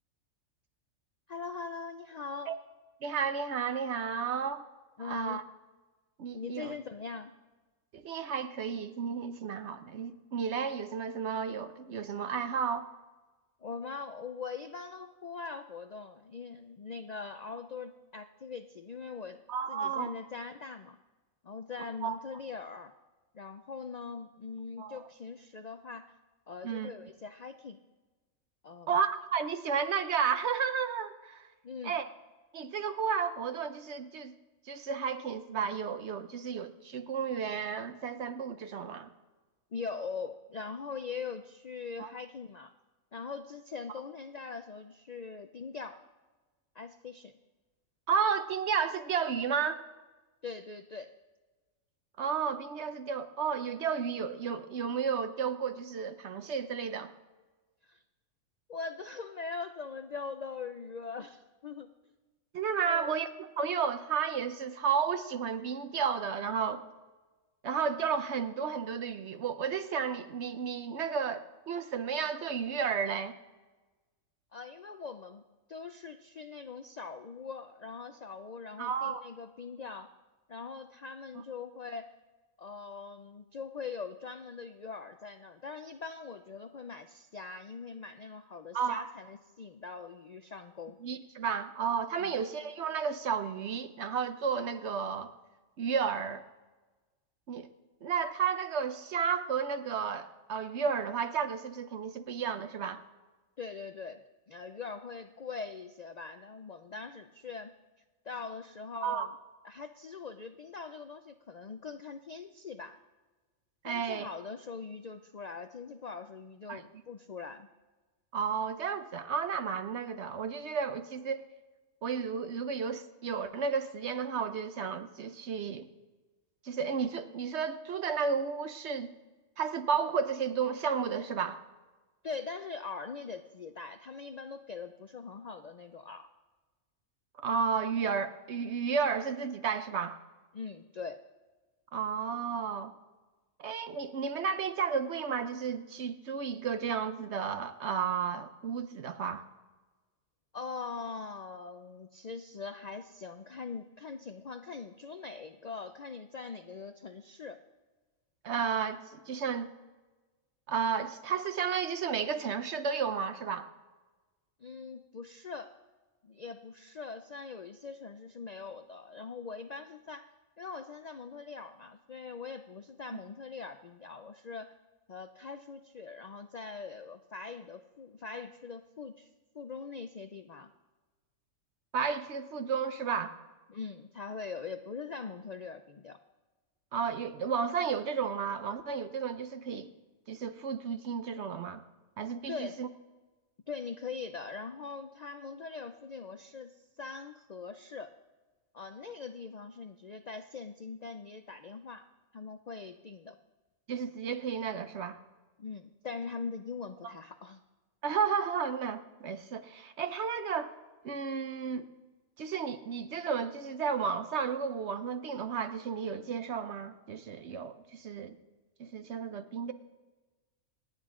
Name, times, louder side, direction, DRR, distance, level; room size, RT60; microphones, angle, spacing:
voice 1, 1.3-2.5 5.0-5.4 6.3-7.3 13.6-19.4 19.7-21.0 21.4-22.9 23.3-26.1 26.5-27.8 28.6-28.9 31.6-31.9 39.7-42.7 43.1-46.0 46.7-47.3 50.4-51.1 57.8-58.0 58.7-61.9 62.9-63.1 74.5-75.4 75.7-80.1 80.5-82.1 82.6-91.0 92.2-92.3 103.6-107.7 108.2-109.3 109.6-113.0 113.8-117.7 132.2-136.3 140.5-141.2 150.5-157.6 164.6-165.8 166.2-170.3 170.6-174.7 175.1-179.3 179.5-180.7 183.7-186.2 192.5-192.8 193.7-198.1 198.7-202.1 202.3-203.4 205.6-207.6, left 5 dB, 65° left, 9 dB, 0.4 m, -42 dB
voice 2, 3.0-4.7 5.0-5.4 6.2-6.7 7.9-12.9 19.5-20.1 22.0-22.2 24.8-25.0 26.6-26.9 28.9-31.5 31.8-32.1 32.5-34.3 34.7-39.1 42.0-42.1 48.1-49.8 52.2-57.1 62.5-66.8 67.6-73.3 78.8-79.2 88.7-89.1 91.0-95.3 95.8-96.4 97.5-97.7 98.0-103.0 109.0-109.3 113.8-114.3 116.7-116.8 118.3-121.5 122.0-125.9 126.6-129.1 129.6-131.6 137.4-140.2 141.9-142.9 143.6-149.4 158.4-159.7 160.7-163.7 173.1-173.2 181.9-183.4 186.9-189.9 190.3-191.8 192.2-192.9 203.9-205.2 207.0-207.1 208.0-210.7 211.0-211.8 212.4-218.4 218.8-219.7, right 6 dB, 60° right, 10 dB, 1.0 m, -32 dB
27.0 x 9.9 x 3.7 m, 1.2 s
omnidirectional pair, 1.4 m